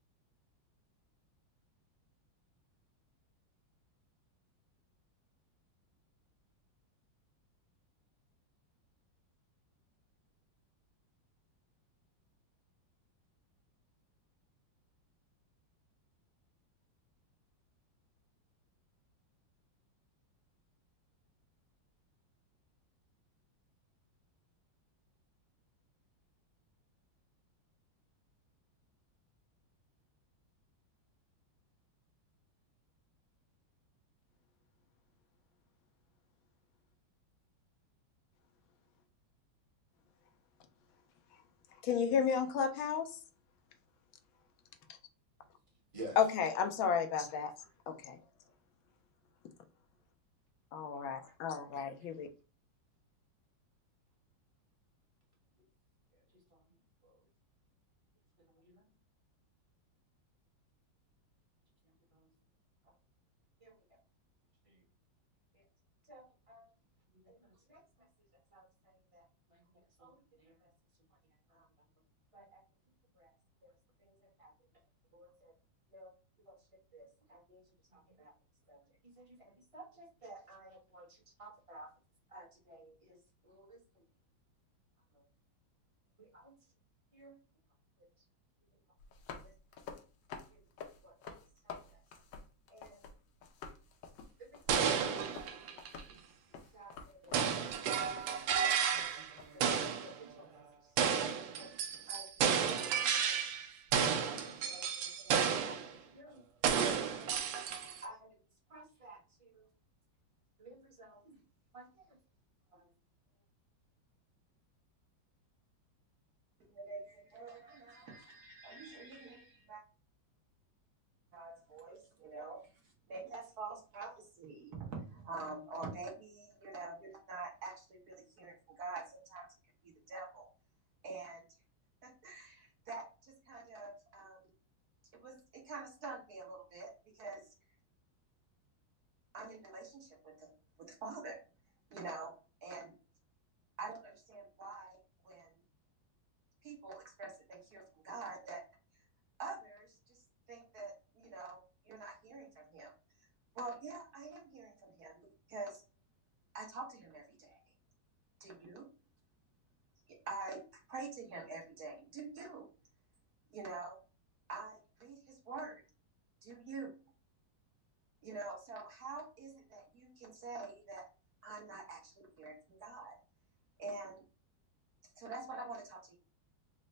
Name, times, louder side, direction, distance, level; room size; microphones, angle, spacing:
voice 1, 41.8-43.2 46.2-47.5 47.9-48.2 50.7-52.3, left 7 dB, 85° left, 1.5 m, -32 dB
voice 2, 51.0-51.3 56.3-56.6 57.0-57.2 58.6-58.9 62.1-62.3 63.6-63.7 64.7-64.8 65.5-65.6 66.1-66.7 67.2-68.1 68.5-69.2 69.5-69.6 70.0-70.7 71.5-71.7 72.3-72.6 73.1-73.3 73.6-73.7 74.1-74.5 75.1-75.5 75.9-76.1 76.5-76.6 76.9-77.6 77.9-78.3 78.7-78.8 79.2-81.9 82.3-83.2 83.4-83.8 85.1-85.2 86.2-86.5 87.1-87.4 89.4-89.5 90.5-90.6 91.0-91.4 91.6-92.0 92.7-93.1 94.4-95.7 96.7-97.3 98.7-99.2 99.5-101.2 101.6-101.7 102.1-102.9 103.3-103.4 104.1-107.7 108.0-108.4 108.7-109.7 110.6-111.4 111.7-112.1 112.7-112.9, right 1 dB, 20° right, 1.0 m, -55 dB
sound 1, 89.0-93.1 93.4-99.6, left 5 dB, 70° left, 1.3 m, -50 dB
sound 2, 94.7-96.1 97.3-99.3 99.6-100.1 101.0-103.7 103.9-105.9 106.6-108.1, right 7 dB, 80° right, 1.4 m, -32 dB
voice 3, 116.6-119.8 121.3-122.7 123.1-129.6 129.8-130.5 131.0-131.4 132.0-134.4 135.1-137.5 139.3-140.5 140.8-141.4 141.9-142.3 142.6-142.9 143.8-145.0 145.2-145.5 146.6-148.6 149.4-150.2 150.5-152.9 153.5-155.8 156.5-157.6 158.4-158.9 160.1-162.7 163.5-164.0 164.5-165.8 166.4-166.9 168.2-171.1 171.4-173.2 173.8-174.2 175.0-176.2, right 3 dB, 60° right, 1.3 m, -46 dB
4.2 x 2.1 x 3.8 m
omnidirectional pair, 2.1 m